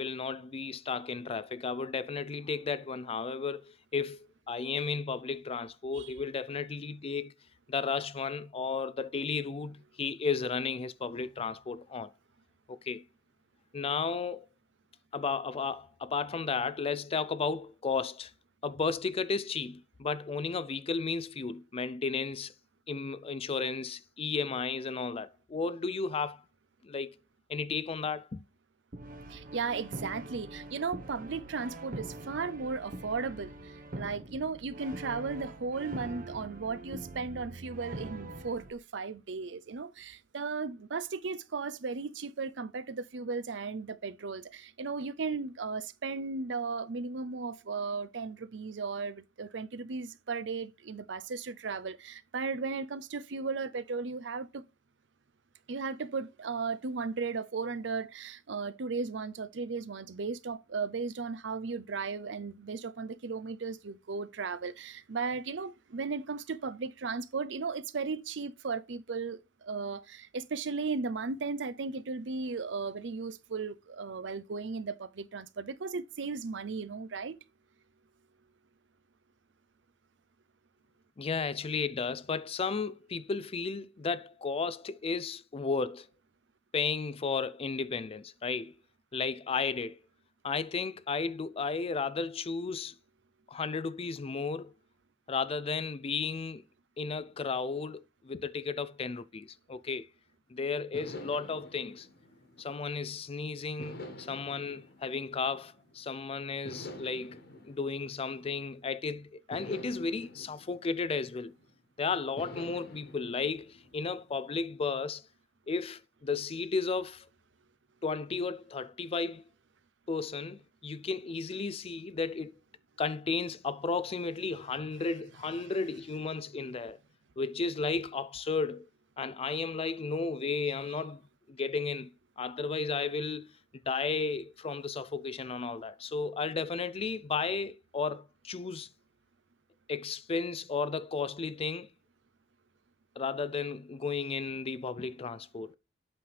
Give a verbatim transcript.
will not be stuck in traffic, I would definitely take that one. However, if I am in public transport, he will definitely take the rush one or the daily route he is running his public transport on. Okay. Now, about, about apart from that, let's talk about cost. A bus ticket is cheap, but owning a vehicle means fuel, maintenance, Im- insurance, E M Is, and all that. What do you have, like, any take on that? Yeah, exactly. You know, public transport is far more affordable. Like, you know, you can travel the whole month on what you spend on fuel in four to five days. You know, the bus tickets cost very cheaper compared to the fuels and the petrols. You know, you can uh, spend a minimum of uh, ten rupees or twenty rupees per day in the buses to travel. But when it comes to fuel or petrol, you have to you have to put uh, two hundred or four hundred uh, two days once or three days once based on uh, based on how you drive and based upon the kilometers you go travel. But you know, when it comes to public transport, you know, it's very cheap for people, uh, especially in the month ends. I think it will be uh, very useful uh, while going in the public transport because it saves money, you know, right? Yeah, actually it does. But some people feel that cost is worth paying for independence, right? Like I did. I think I do I rather choose one hundred rupees more rather than being in a crowd with the ticket of ten rupees. Okay. There is a lot of things. Someone is sneezing, someone having cough, someone is like doing something at it, and it is very suffocated as well. There are a lot more people like in a public bus. If the seat is of twenty or thirty-five person, you can easily see that it contains approximately one hundred one hundred humans in there, which is like absurd. And I am like, no way, I'm not getting in, otherwise I will die from the suffocation and all that. So I'll definitely buy or choose expense or the costly thing rather than going in the public transport.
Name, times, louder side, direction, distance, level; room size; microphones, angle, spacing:
voice 1, 0.0-7.3 7.7-12.1 12.7-13.0 13.7-14.5 15.1-18.3 18.6-22.5 22.9-26.4 26.8-27.1 27.5-28.4 81.2-86.1 86.7-88.7 89.1-90.0 90.4-92.9 93.5-94.7 95.3-96.6 97.0-100.1 100.5-102.1 102.6-107.4 107.6-111.5 112.0-115.2 115.7-117.3 118.0-119.4 120.1-122.5 123.0-127.0 127.4-128.9 129.2-131.2 131.5-132.1 132.4-133.5 133.9-138.9 139.9-141.9 143.2-145.8, left 4 dB, 30° left, 0.4 m, -34 dB
Brass instrument, 28.9-38.7, right 1 dB, 50° right, 1.0 m, -44 dB
voice 2, 29.3-54.6 55.7-77.4, right 4 dB, 70° right, 0.6 m, -36 dB
sound 1, 100.9-103.2 103.8-106.1 106.6-108.9 109.5-111.8 112.4-114.6, left 1 dB, 60° left, 1.6 m, -48 dB
8.4 x 5.5 x 3.3 m
head